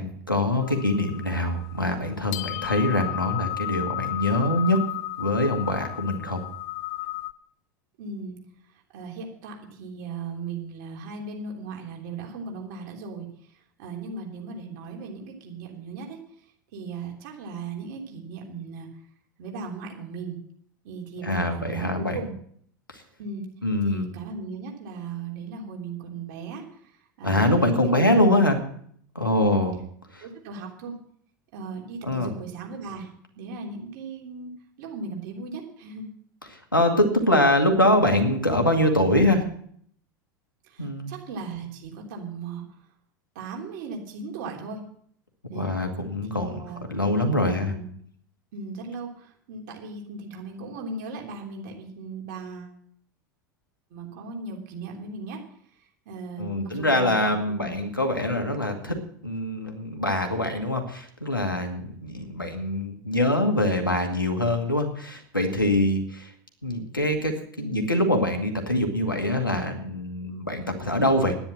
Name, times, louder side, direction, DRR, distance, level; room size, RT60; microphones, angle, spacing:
voice 1, 0.0-4.8 5.2-6.4 21.2-22.2 23.6-24.1 27.2-28.6 29.2-29.8 30.1-30.2 32.0-32.3 36.7-39.4 40.8-41.2 45.6-46.6 46.9-47.7 56.4-59.0 59.2-66.3 66.6-71.3, left 1 dB, 90° left, 4 dB, 2.1 m, -24 dB
sound 1, 0.6-7.3, left 17 dB, 50° left, 0.7 m, -34 dB
voice 2, 8.0-8.4 8.9-13.3 13.8-16.2 16.7-18.9 19.4-20.4 20.8-22.3 23.2-23.4 23.8-26.9 27.2-28.5 29.3-29.6 30.2-30.9 31.5-33.1 33.4-34.5 34.8-36.1 40.6-42.6 43.3-44.8 45.5-45.7 46.3-47.2 47.6-47.9 48.5-52.8 53.9-55.4 56.0-57.7 67.6-67.8, right 4 dB, 55° right, 1 dB, 3.4 m, -37 dB
10.5 x 10.0 x 7.4 m, 0.63 s
figure-of-eight pair, 85°, 11 cm